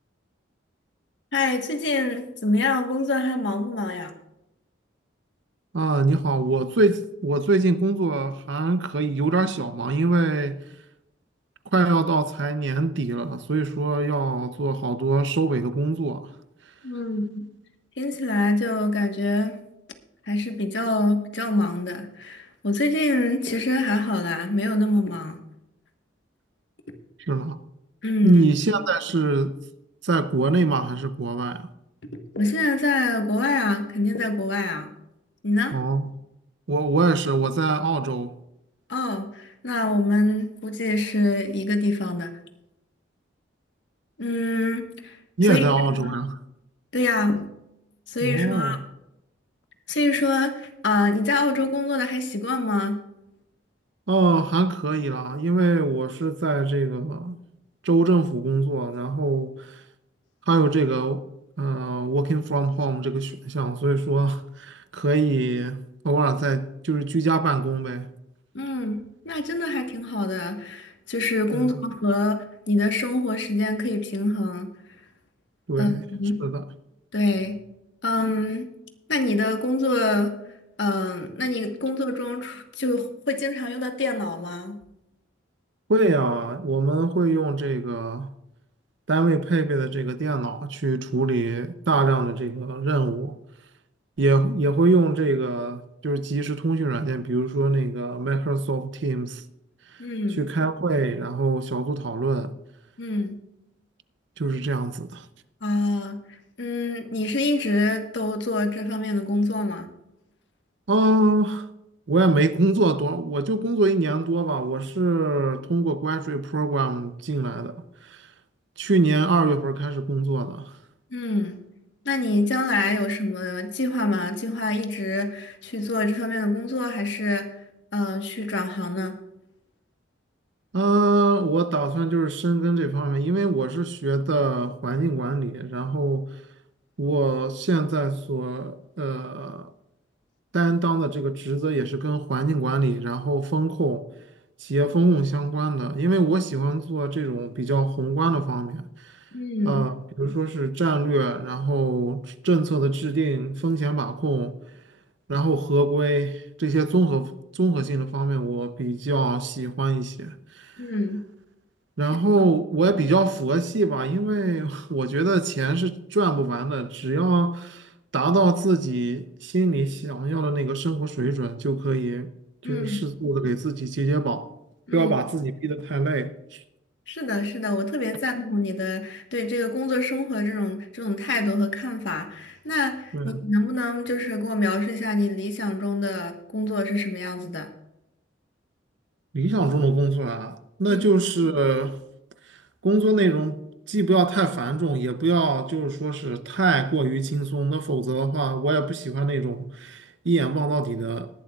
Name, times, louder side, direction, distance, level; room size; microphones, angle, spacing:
voice 1, 1.3-4.1 16.8-17.5 18.0-19.6 20.3-25.4 28.0-28.4 32.3-34.9 35.4-35.8 38.9-42.3 44.2-45.2 45.4-46.2 46.9-47.5 48.1-48.8 49.9-53.0 68.5-74.7 75.8-76.4 77.1-77.6 78.0-78.7 79.1-80.4 80.8-84.8 100.0-100.4 103.0-103.4 105.6-109.9 121.1-121.6 122.0-127.6 127.9-129.2 149.3-149.8 160.8-161.2 162.8-162.9 172.6-173.0 174.9-175.1 177.1-187.7 190.9-191.0, left 2 dB, 70° left, 1.3 m, -25 dB
voice 2, 5.7-10.6 11.7-16.3 27.3-27.6 28.2-29.6 30.0-31.7 35.7-36.1 36.7-38.3 45.4-46.4 48.2-48.8 54.1-57.4 57.8-59.7 60.5-61.2 61.6-68.1 71.5-71.8 75.7-76.0 76.4-76.6 85.9-88.3 89.1-93.4 94.2-99.4 100.4-102.5 104.4-105.2 110.9-111.7 112.1-117.8 118.8-120.7 130.7-136.3 137.0-139.7 140.5-144.1 144.6-148.8 149.6-154.6 155.3-160.3 162.0-167.8 168.1-172.3 172.6-174.5 174.9-176.3 183.1-183.5 189.3-192.0 192.8-193.6 193.9-201.3, right 3 dB, 70° right, 0.7 m, -23 dB
19.5 x 11.5 x 2.4 m
head